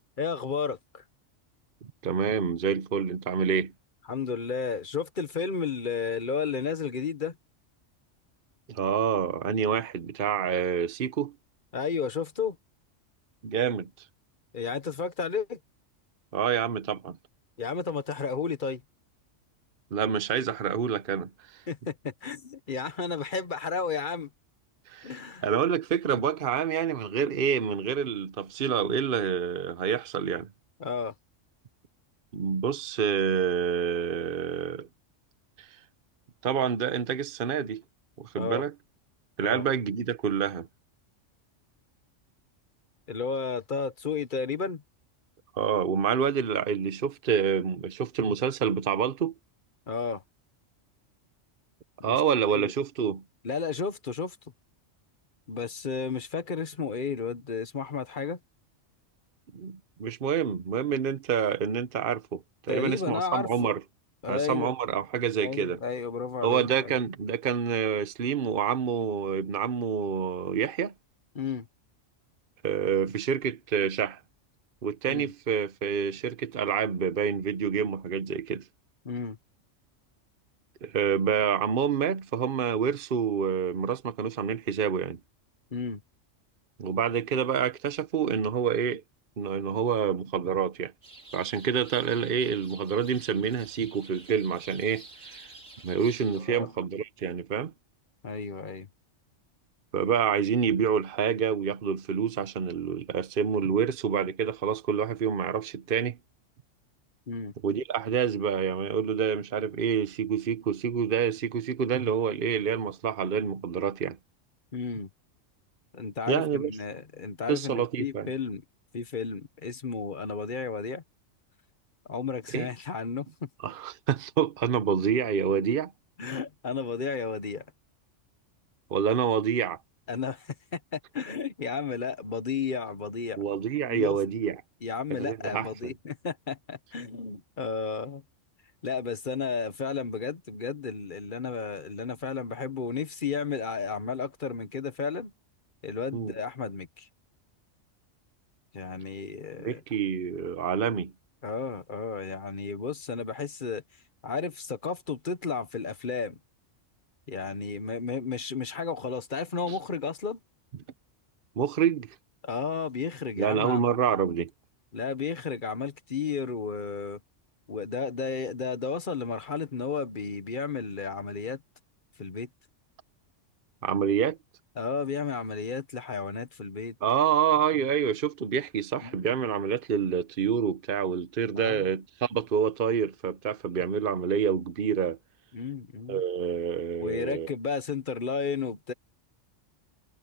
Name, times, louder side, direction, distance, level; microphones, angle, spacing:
voice 1, 0.2-1.0 4.1-7.3 11.7-12.6 14.5-15.6 17.6-18.8 21.7-24.3 25.0-25.4 30.8-31.1 38.4-38.6 39.4-39.6 43.1-44.8 49.9-50.2 52.0-52.2 52.5-52.7 53.4-54.4 55.5-58.4 62.7-63.7 64.2-64.7 65.4-66.9 71.3-71.7 75.1-75.3 79.0-79.4 85.7-86.0 96.3-96.7 98.2-98.9 107.3-107.5 114.7-115.1 115.9-118.6 118.9-121.0 122.1-123.5 126.2-127.6 130.1-133.4 133.9-134.2 134.8-138.2 138.8-145.3 145.8-147.1 148.7-149.8 151.4-153.8 154.2-156.4 157.3-160.4 162.4-163.8 164.9-167.2 167.7-171.6 172.2-172.5 174.8-176.9 179.0-179.1 181.6-181.8 185.5-186.2 187.0-188.9, left 5 dB, 45° left, 1.3 m, -32 dB
voice 2, 1.8-3.7 8.7-11.3 13.4-13.9 16.3-17.2 19.9-21.6 24.9-25.1 25.4-30.5 32.3-34.9 35.6-35.7 36.4-37.8 38.2-38.7 39.4-40.7 45.5-49.3 52.0-53.2 59.5-63.8 64.3-65.8 66.4-70.9 72.6-74.2 74.8-78.7 80.8-85.2 86.8-89.0 89.4-90.9 91.3-95.5 95.8-97.7 99.9-106.2 107.6-114.2 116.3-116.7 117.5-118.3 122.5-122.7 123.6-125.9 128.9-129.8 133.4-134.6 135.1-135.9 146.1-146.3 149.6-151.1 159.7-159.8 161.6-162.1 163.4-164.5 173.8-174.4 177.0-185.2 186.1-187.5, right 7 dB, 50° right, 1.0 m, -27 dB
sound 1, 91.0-96.4, right 2 dB, 85° right, 4.6 m, -49 dB
omnidirectional pair, 1.3 m